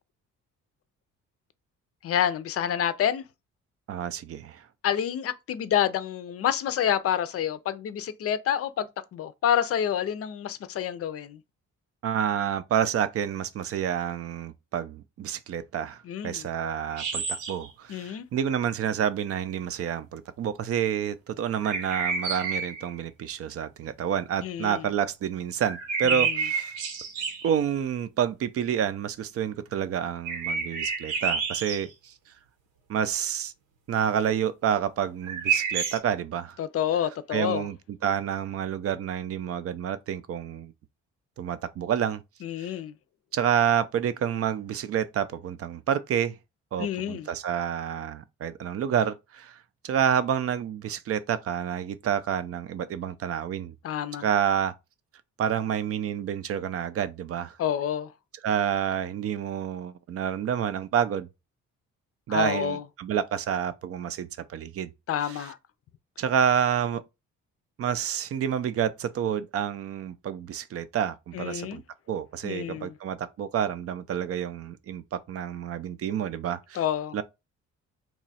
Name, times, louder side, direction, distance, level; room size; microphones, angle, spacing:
voice 1, 2.0-3.2 4.8-11.4 16.0-16.5 17.9-18.3 24.4-24.9 26.0-26.4 36.6-37.7 42.4-42.9 46.8-47.3 53.8-54.3 57.6-58.1 62.3-62.8 65.1-65.6 71.3-71.8 72.4-72.9 76.7-77.2, left 9 dB, 50° left, 0.5 m, -28 dB
voice 2, 3.9-4.6 12.0-26.7 27.4-32.1 32.9-33.5 33.9-36.6 37.3-37.8 38.0-40.7 41.4-42.2 43.3-46.3 46.7-49.6 49.8-53.7 54.2-54.7 55.4-57.6 58.4-61.3 62.3-64.9 66.2-67.0 67.8-71.8 72.1-76.8 77.1-77.2, right 8 dB, 50° right, 0.5 m, -28 dB
sound 1, 16.9-17.7 21.6-22.9 25.7-27.5 30.3-31.9 35.2-36.0, right 5 dB, 85° right, 1.0 m, -29 dB
3.0 x 2.3 x 4.0 m
cardioid pair, 90°, 30 cm